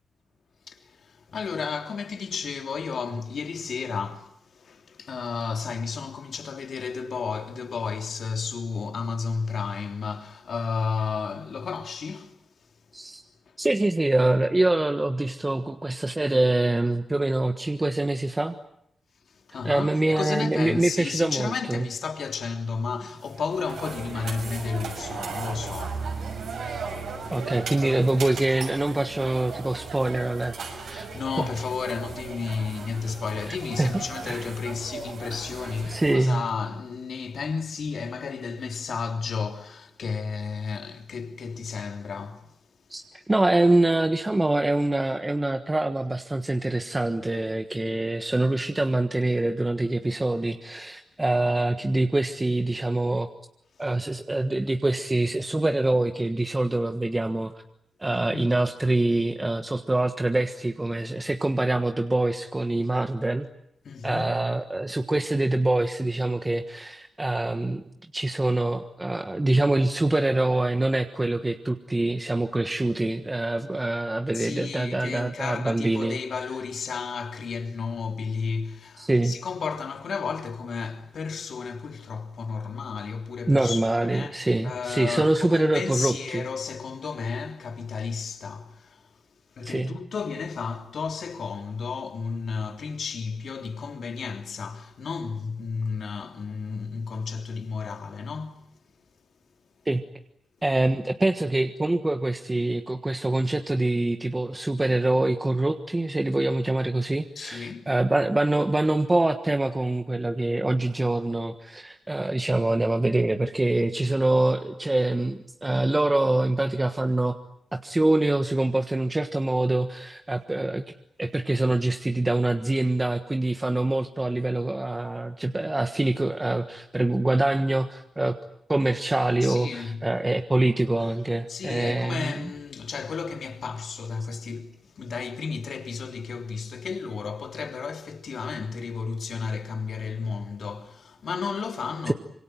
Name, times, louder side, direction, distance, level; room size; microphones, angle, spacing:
voice 1, 0.7-12.4 13.5-13.6 19.3-26.1 27.2-27.3 30.9-42.6 58.1-58.5 63.8-64.3 74.3-89.1 89.5-98.6 107.3-107.9 129.4-130.0 131.5-142.1, left 5 dB, 65° left, 3.1 m, -33 dB
voice 2, 13.6-18.5 19.6-21.8 27.3-31.1 31.4-31.5 33.8-33.9 34.2-34.4 35.9-36.4 42.9-53.3 53.8-57.5 58.0-63.5 64.0-67.8 68.1-76.2 79.0-79.3 83.5-86.4 89.6-90.0 99.8-100.0 100.6-117.4 117.7-120.8 121.2-128.4 128.7-132.5 142.1-142.2, right 2 dB, 20° right, 1.4 m, -25 dB
sound 1, 23.2-36.1, right 4 dB, 75° right, 7.0 m, -36 dB
26.0 x 23.5 x 9.1 m
cardioid pair, 80°, 0 cm